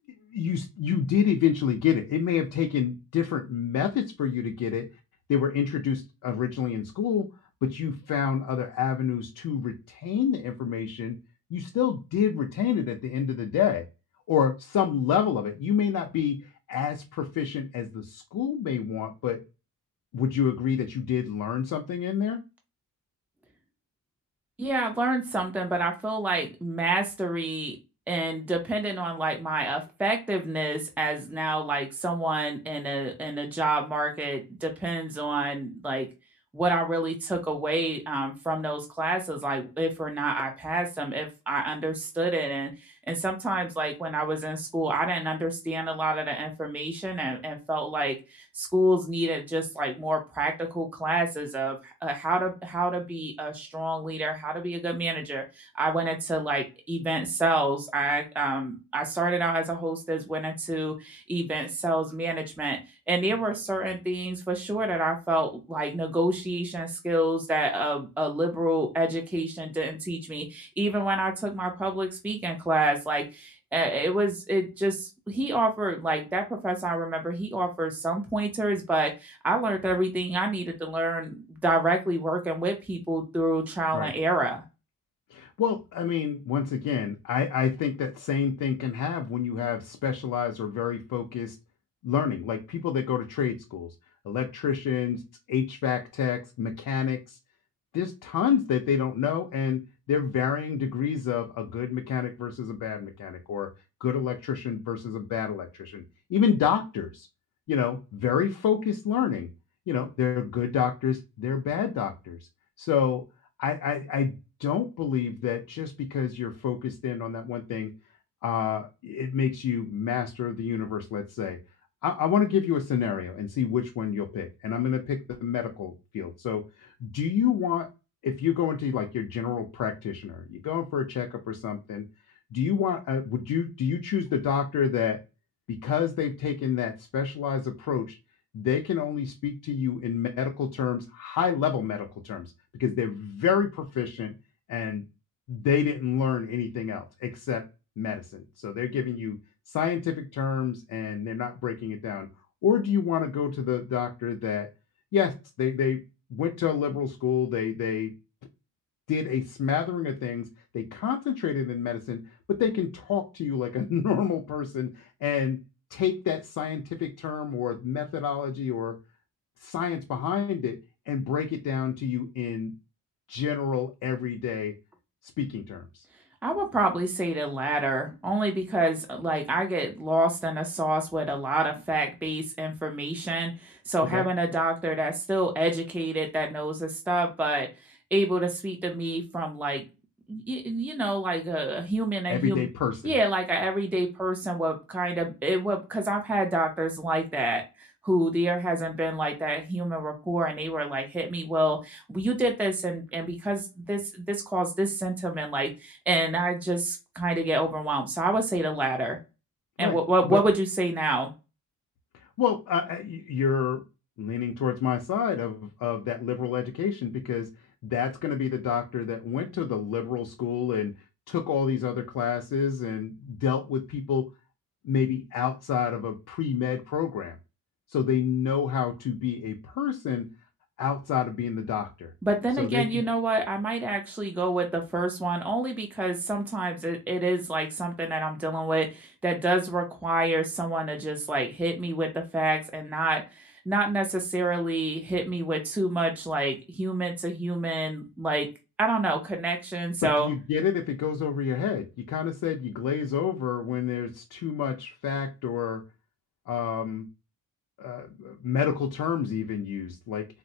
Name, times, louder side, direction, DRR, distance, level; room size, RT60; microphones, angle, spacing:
voice 1, 0.3-4.9 5.3-7.3 7.6-11.2 11.5-13.9 14.3-16.4 16.7-19.4 20.1-22.4 83.9-84.1 85.3-91.6 92.0-93.9 94.2-95.2 95.5-97.4 97.9-99.8 100.1-103.7 104.0-106.0 106.3-107.3 107.7-109.5 109.9-112.4 112.8-113.2 113.6-114.3 114.6-117.9 118.4-121.6 122.0-127.9 128.2-132.0 132.5-135.2 135.7-138.2 138.5-142.5 142.8-144.3 144.7-145.0 145.5-147.6 148.0-149.4 149.7-152.3 152.6-154.7 155.1-156.0 156.3-158.1 159.1-160.4 160.7-162.2 162.6-165.6 165.9-169.0 169.6-170.8 171.1-172.7 173.3-174.7 175.4-176.0 184.1-184.3 192.3-193.1 209.8-210.0 210.2-210.4 212.4-213.8 214.2-217.5 217.8-220.9 221.3-224.2 224.8-227.4 227.9-230.3 230.8-232.1 232.6-233.0 250.0-255.8 256.5-257.1 257.8-260.3, left 8 dB, 70° left, 3 dB, 0.5 m, -28 dB
voice 2, 24.6-27.8 28.1-36.1 36.5-62.8 63.1-84.6 176.4-187.7 188.1-189.8 190.3-192.7 193.0-209.2 209.8-211.3 232.2-248.5 248.8-250.3, right 1 dB, 5° right, 3 dB, 0.5 m, -28 dB
4.2 x 2.0 x 2.6 m, 0.26 s
wide cardioid pair, 155°, 34 cm